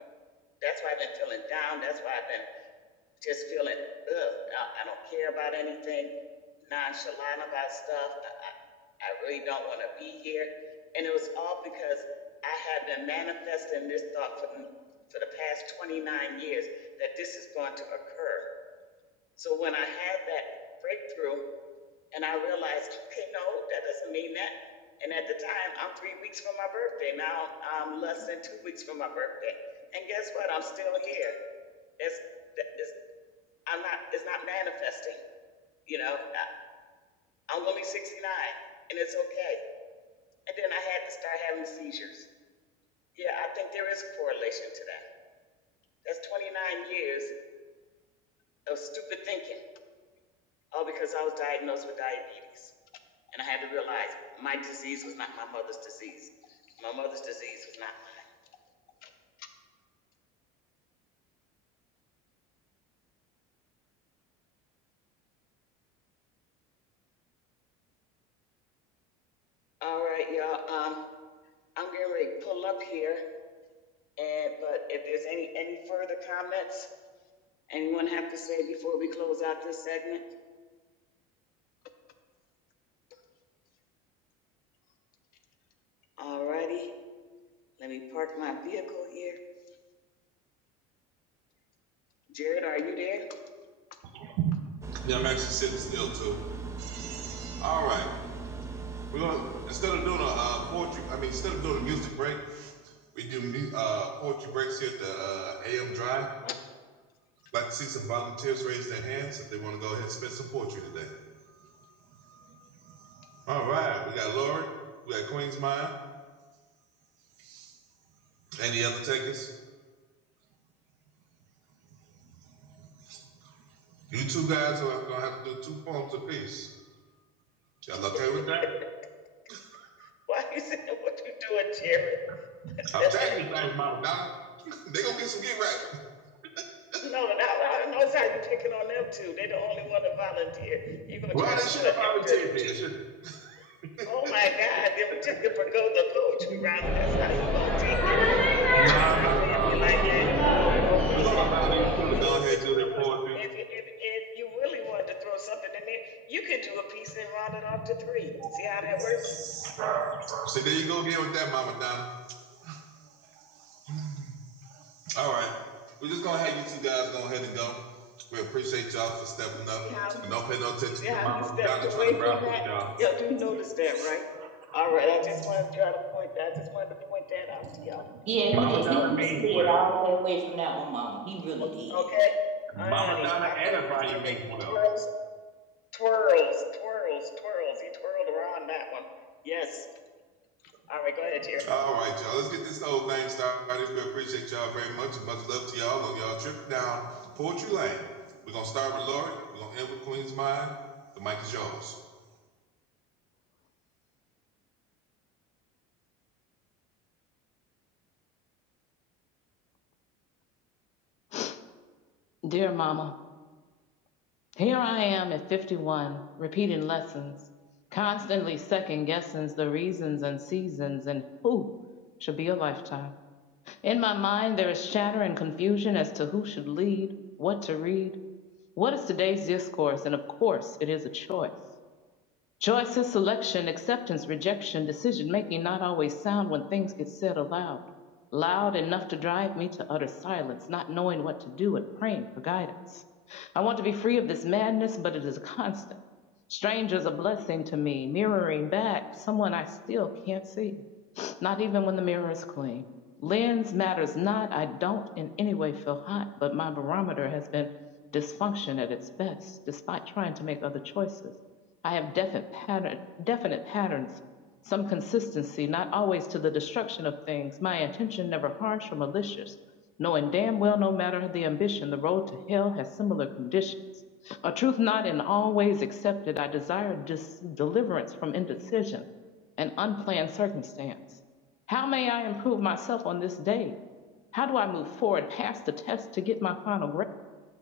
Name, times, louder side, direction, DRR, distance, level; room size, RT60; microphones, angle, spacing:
voice 1, 0.6-2.4 3.2-3.8 4.1-6.1 6.7-8.5 9.0-10.5 10.9-12.0 12.4-14.7 15.1-18.4 19.4-20.4 20.8-21.4 22.1-24.5 25.0-29.5 29.9-31.5 32.0-32.2 32.6-32.9 33.7-35.2 35.9-36.5 37.5-38.5 38.9-39.6 40.6-42.2 43.2-45.0 46.0-47.3 48.7-49.6 50.7-52.7 53.3-54.1 54.4-56.2 56.8-58.2 59.0-59.1 69.8-71.0 71.8-73.2 74.2-76.9 77.7-80.2 86.2-86.9 87.8-89.4 92.3-93.4 106.4-106.5 130.3-131.1 131.4-132.2 133.0-133.4 135.8-135.9 137.0-142.4 144.1-150.3 150.8-151.5 152.1-153.0 153.3-159.4 169.5-170.3 171.0-172.6 173.0-174.2 174.7-178.0 179.0-179.3 181.6-182.3 182.8-185.1 185.9-189.0 189.4-189.9 190.9-191.7, left 8 dB, 60° left, 7 dB, 0.9 m, -31 dB
voice 2, 94.0-96.4 96.8-98.1 99.1-106.3 107.5-111.1 111.5-111.8 112.1-112.5 112.8-114.7 115.1-115.9 117.4-117.8 118.5-119.5 123.0-123.6 124.1-126.7 127.8-128.6 129.5-130.1 132.6-134.3 134.6-136.0 136.6-136.7 136.9-137.0 141.2-144.3 146.5-146.7 148.8-150.1 151.1-153.4 157.5-157.8 158.4-165.5 166.0-167.8 168.3-169.8 170.2-172.4 172.6-172.9 173.9-174.1 174.4-174.8 175.4-175.6 176.6-176.7 177.8-177.9 178.5-179.8 182.8-184.7 191.6-198.1 198.4-200.7 201.2-202.0, right 7 dB, 75° right, 4 dB, 0.7 m, -31 dB
sound 1, 94.8-102.1, right 4 dB, 15° right, 0.6 m, -38 dB
sound 2, 146.8-152.2, left 1 dB, 10° left, 2.7 m, -25 dB
voice 3, 178.3-181.9, right 4 dB, 40° right, 1 dB, 1.0 m, -27 dB
voice 4, 212.4-213.1 214.6-217.3 217.9-221.7 222.2-223.1 223.7-227.1 227.4-228.2 228.8-231.5 232.6-237.8 238.3-243.0 243.3-246.0 246.5-250.8 251.2-252.9 253.2-257.7 258.1-261.3 261.8-264.1 264.7-269.5 270.0-273.7 274.2-279.0 279.6-281.0 281.7-283.7 284.3-287.0, left 9 dB, 40° left, 13 dB, 0.5 m, -29 dB
14.5 x 6.1 x 2.4 m, 1.4 s
supercardioid pair, 110°, 17 cm